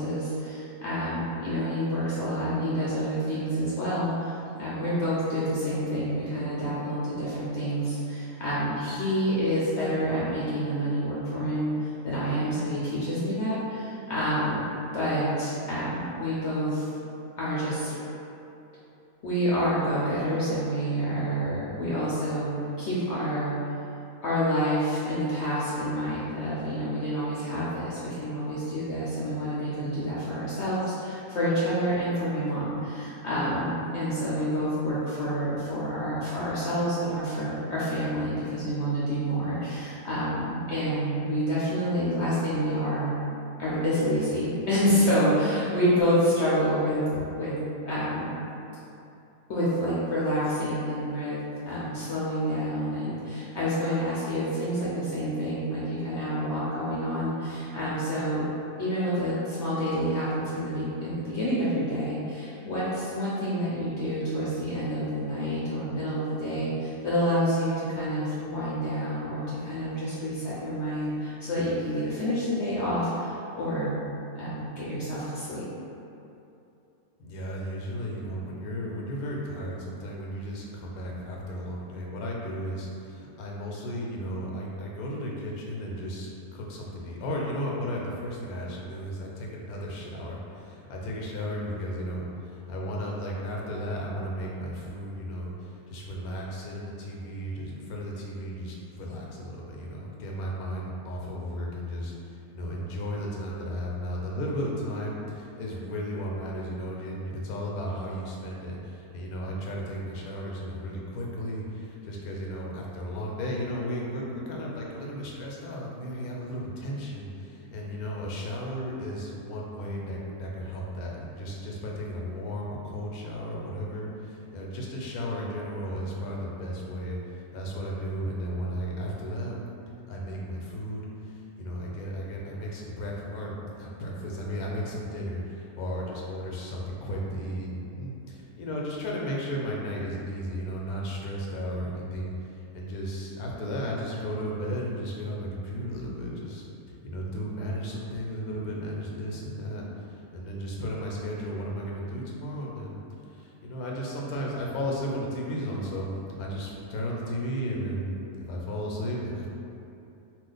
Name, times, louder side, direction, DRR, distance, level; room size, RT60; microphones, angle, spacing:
voice 1, 0.0-14.6 14.9-16.9 17.4-18.0 19.2-23.5 24.2-43.1 43.6-47.6 47.9-48.3 49.5-51.4 51.7-58.4 58.8-74.0 74.3-75.6, equal, 60° left, -9 dB, 0.8 m, -28 dB
voice 2, 21.4-21.8 77.2-129.5 130.1-146.6 147.0-153.0 153.3-156.1 156.4-158.1 158.4-159.5, equal, 80° left, -3 dB, 1.1 m, -34 dB
2.5 x 2.3 x 3.8 m, 2.8 s
omnidirectional pair, 1.5 m